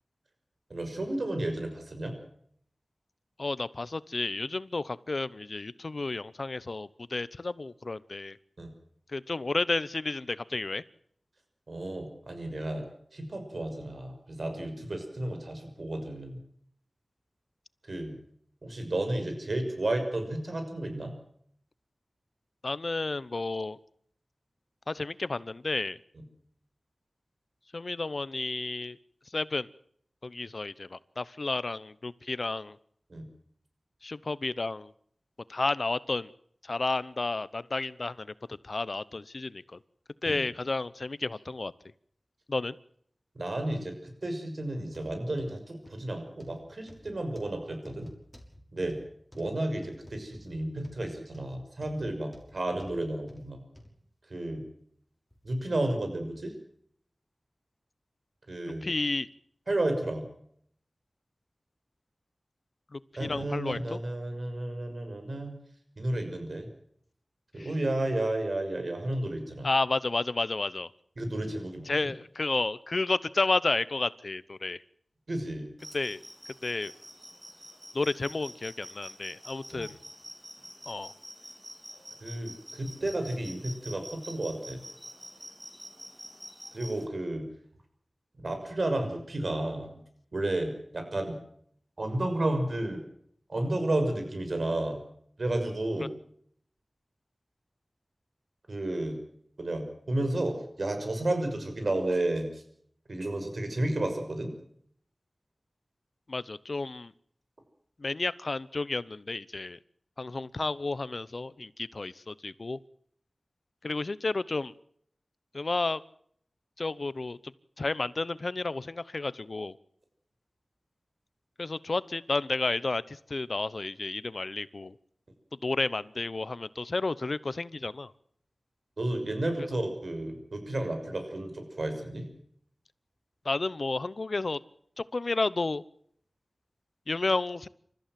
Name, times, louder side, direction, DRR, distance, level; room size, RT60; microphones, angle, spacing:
voice 1, 0.7-2.1 8.6-8.7 11.7-12.9 13.1-16.4 17.9-18.1 18.6-21.1 33.1-33.2 40.2-40.4 43.3-48.1 48.7-48.9 49.3-53.6 54.3-54.6 55.4-56.6 58.5-58.9 59.7-60.2 63.1-65.6 66.0-66.7 67.5-69.7 71.2-72.1 75.3-75.7 79.7-79.9 82.2-84.8 86.7-87.4 88.4-90.0 90.3-91.4 92.0-93.0 93.5-95.0 95.4-96.1 98.7-99.2 99.6-102.6 103.1-104.5 129.0-132.3, right 1 dB, 75° right, 6 dB, 6.2 m, -32 dB
voice 2, 3.4-8.4 9.1-10.8 22.6-23.8 24.9-26.0 27.7-29.0 29.3-29.7 30.2-32.8 34.0-34.9 35.5-36.3 36.6-38.3 38.6-39.8 40.2-41.7 42.5-42.8 58.7-59.3 62.9-64.0 67.6-67.7 69.6-70.9 71.9-74.8 75.9-76.2 76.6-76.9 77.9-80.0 80.9-81.1 106.3-107.1 108.0-109.8 110.2-112.8 113.8-114.7 115.5-116.0 116.8-117.5 117.8-119.8 121.6-124.9 125.6-128.1 133.4-134.6 135.0-135.8 137.1-137.7, left 3 dB, 70° left, 18 dB, 0.9 m, -31 dB
sound 1, 44.8-54.0 54.5-54.6 55.3-55.4, equal, 10° left, 6.3 m, -52 dB
sound 2, 75.8-87.0, equal, 10° right, 6.6 m, -47 dB
28.0 x 14.5 x 7.7 m, 0.66 s
wide cardioid pair, 50°, 0 cm